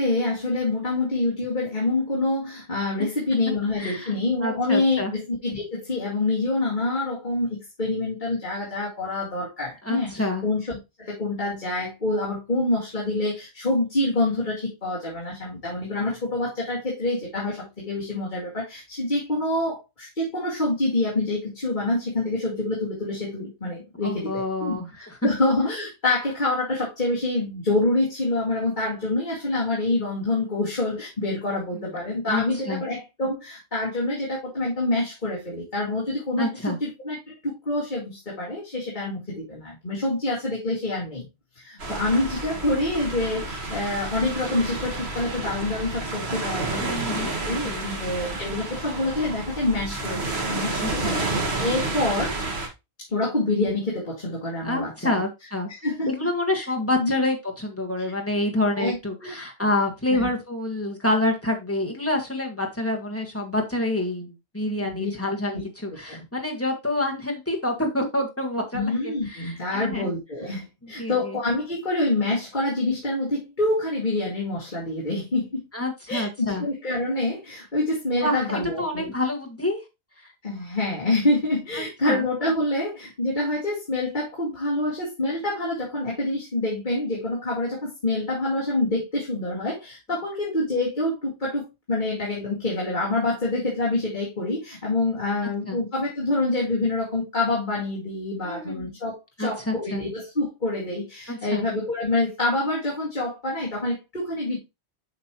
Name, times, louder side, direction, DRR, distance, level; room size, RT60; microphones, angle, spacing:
voice 1, 0.0-41.3 41.6-52.3 53.1-55.2 55.7-56.1 56.6-56.7 57.0-57.1 58.8-59.3 60.1-60.3 64.8-65.1 66.1-66.2 68.7-75.7 76.1-79.1 80.4-104.6, left 2 dB, 45° left, -5 dB, 2.4 m, -26 dB
voice 2, 3.7-4.1 4.4-5.1 9.8-10.5 24.0-25.2 31.7-31.9 32.3-32.8 36.4-36.8 46.8-47.3 47.6-47.9 50.8-51.2 54.6-55.7 56.1-70.1 71.0-71.4 75.7-76.6 78.2-79.8 81.7-82.2 95.4-95.8 98.4-98.8 99.4-100.0 101.3-101.6, left 1 dB, 15° left, 1 dB, 1.6 m, -27 dB
sound 1, 41.8-52.7, right 2 dB, 75° right, 1.9 m, -30 dB
8.1 x 5.4 x 3.0 m, 0.24 s
omnidirectional pair, 1.1 m